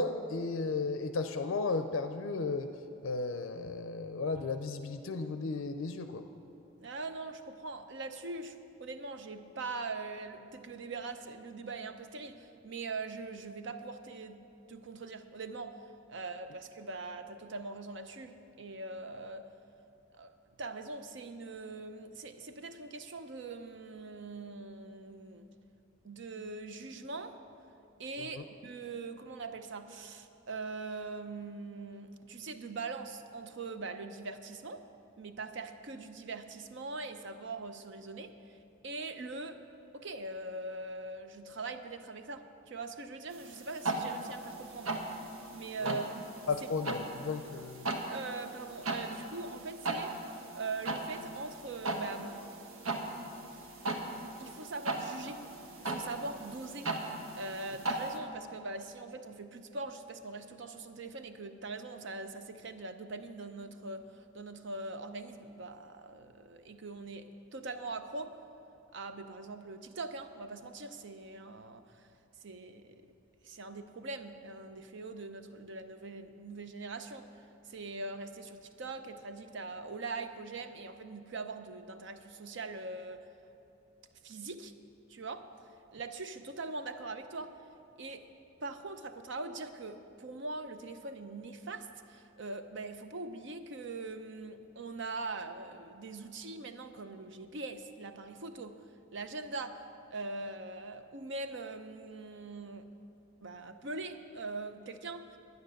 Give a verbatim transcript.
et euh, tu as sûrement euh, perdu euh, euh, voilà, de la visibilité au niveau des, des yeux, quoi. Ah non, je comprends. Là-dessus, je, honnêtement, j'ai pas. Euh, peut-être le débat, le débat est un peu stérile, mais euh, je, je vais pas pouvoir te, te contredire, honnêtement, euh, parce que bah, tu as totalement raison là-dessus. Et euh, tu as raison, c'est une. C'est, c'est peut-être une question de. de jugement et mm-hmm. de. Comment on appelle ça euh, tu sais, de balance entre bah, le divertissement, mais pas faire que du divertissement et savoir euh, se raisonner, et le ok, euh, je travaille peut-être avec ça. Tu vois ce que je veux dire? Je sais pas si j'ai réussi à faire comprendre, mais euh, pas trop. Donc, euh... Euh, pardon. Euh, du coup, en fait, c'est euh, le fait entre euh, bah, il faut savoir juger, il faut savoir doser. Euh, t'as raison, parce que bah, si en fait on fait plus de sport juste parce qu'on reste tout le temps sur son téléphone et que t'as raison, ça, ça sécrète de la dopamine dans notre, dans notre euh, organisme, bah, euh, et qu'on est totalement accro à, bah, par exemple, TikTok, hein, on va pas se mentir, c'est un, c'est, c'est un des problèmes, un des fléaux de, notre, de la nouvelle, nouvelle génération. C'est euh, rester sur TikTok, être addict à, au like, au j'aime, et en fait ne plus avoir de, d'interaction sociale euh, physique, tu vois. Là-dessus, je suis totalement d'accord avec toi. Et par contre, à contrario de dire que pour moi, le téléphone est néfaste, euh, bah, il ne faut pas oublier qu'on a euh, des outils maintenant comme le G P S, l'appareil photo, l'agenda, euh, ou même euh, bah, appeler euh, quelqu'un.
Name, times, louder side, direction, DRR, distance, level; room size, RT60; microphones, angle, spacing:
voice 1, 0.0-2.7 3.0-6.2 45.8-46.0 46.5-47.9, left 3 dB, 65° left, 8 dB, 0.5 m, -34 dB
voice 2, 6.8-15.8 16.1-19.5 20.2-20.3 20.6-25.5 26.0-27.4 28.0-34.9 35.2-38.6 38.8-39.6 39.9-45.2 45.5-46.3 46.6-46.7 48.1-50.3 50.5-52.5 54.4-55.5 55.8-56.9 57.3-68.4 68.9-72.1 72.4-73.1 73.4-83.3 84.2-84.7 85.1-85.5 85.9-87.6 88.0-88.3 88.6-98.8 99.1-102.9 103.4-105.4, right 3 dB, 55° right, 9 dB, 0.6 m, -42 dB
sound 1, 43.3-58.2, right 2 dB, 75° right, 1.1 m, -38 dB
11.5 x 9.3 x 6.5 m, 2.7 s
head